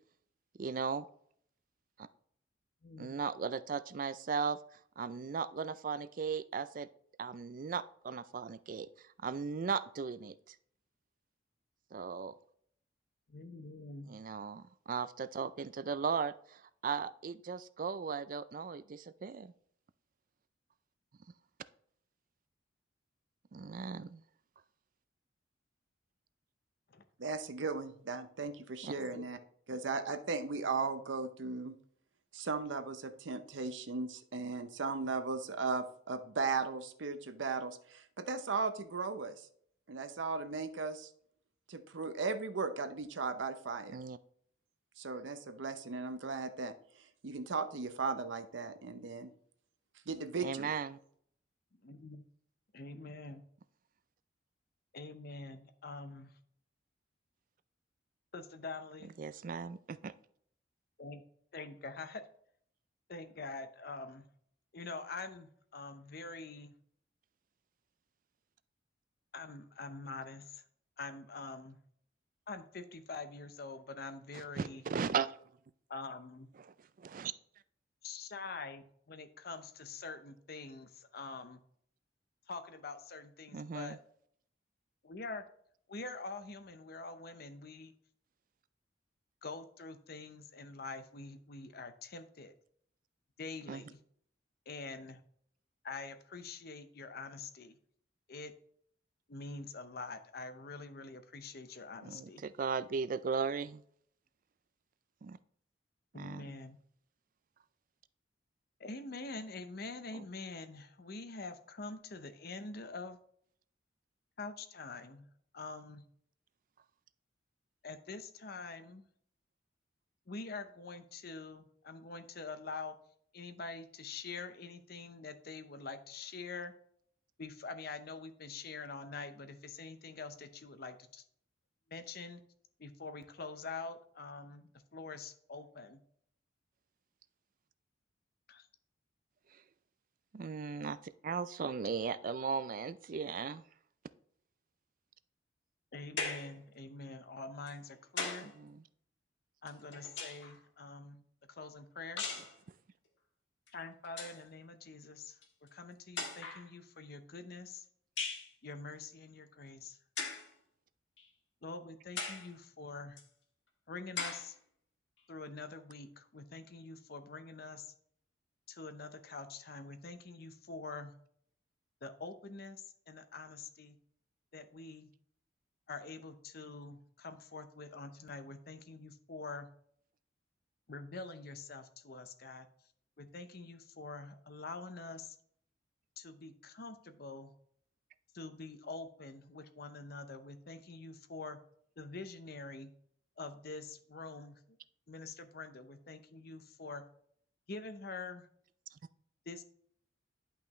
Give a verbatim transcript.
You know, I'm not going to touch myself. I'm not going to fornicate. I said, I'm not going to fornicate. I'm not doing it. So, mm-hmm. you know, after talking to the Lord, uh, it just go. I don't know. It disappear. Amen. That's a good one, Don. Thank you for sharing that. Because I, I think we all go through some levels of temptations and some levels of, of battles, spiritual battles. But that's all to grow us. And that's all to make us, to prove. Every work got to be tried by the fire. Mm-hmm. So that's a blessing. And I'm glad that you can talk to your Father like that and then get the victory. Amen. Amen. Amen. Um, Sister Donnelly. Yes, ma'am. thank, thank God. Thank God. Um, you know, I'm um, very, I'm I'm modest. I'm um, I'm fifty-five years old, but I'm very um, shy when it comes to certain things. Um, talking about certain things, mm-hmm. but we are we are all human. We're all women. We go through things in life. We we are tempted daily, and I appreciate your honesty. It means a lot. I really, really appreciate your honesty. To God be the glory. Amen. Amen. Amen. Amen. We have come to the end of couch time. Um, at this time, we are going to, I'm going to allow anybody to share anything that they would like to share. Before, I mean, I know we've been sharing all night, but if it's anything else that you would like to mention before we close out, um, the floor is open. Mm, nothing else for me at the moment, yeah. Amen, amen. All minds are clear. I'm going to say um, the closing prayer. Kind Father, in the name of Jesus, we're coming to you thanking you for your goodness, your mercy, and your grace. Lord, we're thanking you for bringing us through another week. We're thanking you for bringing us to another couch time. We're thanking you for the openness and the honesty that we are able to come forth with on tonight. We're thanking you for revealing yourself to us, God. We're thanking you for allowing us to be comfortable, to be open with one another. We're thanking you for the visionary of this room, Minister Brenda. We're thanking you for giving her this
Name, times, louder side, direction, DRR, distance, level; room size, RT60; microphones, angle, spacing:
voice 1, 0.6-1.1 2.0-2.1 3.0-6.9 7.2-10.6 11.9-12.3 14.1-19.5 23.5-24.2 28.9-29.0 43.9-44.2 50.4-51.0 59.2-60.1 74.6-75.4 76.6-77.3 83.5-84.0 93.7-93.8 102.0-103.8 105.2-105.4 106.1-106.5 110.1-110.2 139.5-139.6 140.3-143.6 148.4-148.8 152.3-152.4, right 5 dB, 45° right, 16 dB, 0.4 m, -37 dB
voice 2, 2.8-3.1 13.3-14.1 26.9-27.0 29.1-29.3 51.8-52.2 52.7-53.4 54.9-56.3 58.3-59.1 61.0-61.2 61.5-62.2 63.1-64.3 64.7-66.7 69.3-70.6 71.0-71.8 72.5-74.8 75.9-76.5 78.0-81.6 82.5-84.0 85.0-85.4 85.9-87.9 89.4-92.5 93.4-94.0 94.7-95.2 95.8-97.8 98.3-98.5 99.3-102.4 106.1-106.8 108.8-113.2 114.4-115.3 115.5-116.0 117.8-119.0 120.3-122.9 123.3-126.7 127.4-131.2 131.9-132.4 132.8-136.0 138.5-138.7 145.9-148.5 149.6-151.2 151.5-152.2 153.7-157.9 158.6-160.0 161.6-163.2 163.9-164.6 165.3-167.9 168.7-171.1 172.0-174.0 174.5-175.1 175.9-179.7 180.9-182.7 183.2-185.4 186.2-187.5 188.3-191.6 192.0-192.9 193.4-194.6 195.1-197.0 197.7-198.5 199.5-199.6, left 3 dB, 55° left, 10 dB, 0.7 m, -45 dB
voice 3, 27.2-29.4 29.7-31.7 32.3-39.3 39.9-41.1 41.7-44.0 45.0-46.7 47.2-49.3 50.1-50.7, right 4 dB, 85° right, 9 dB, 0.7 m, -37 dB
sound 1, 146.2-146.6 147.7-148.5 149.7-150.6 152.2-152.6 153.7-153.8 154.0-154.4 155.4-155.5 156.2-156.7 158.2-158.5 160.2-160.5 161.2-161.3 162.2-162.5 163.2-163.3 164.2-164.5, left 4 dB, 80° left, 1.5 m, -39 dB
10.5 x 5.6 x 3.1 m, 0.64 s
head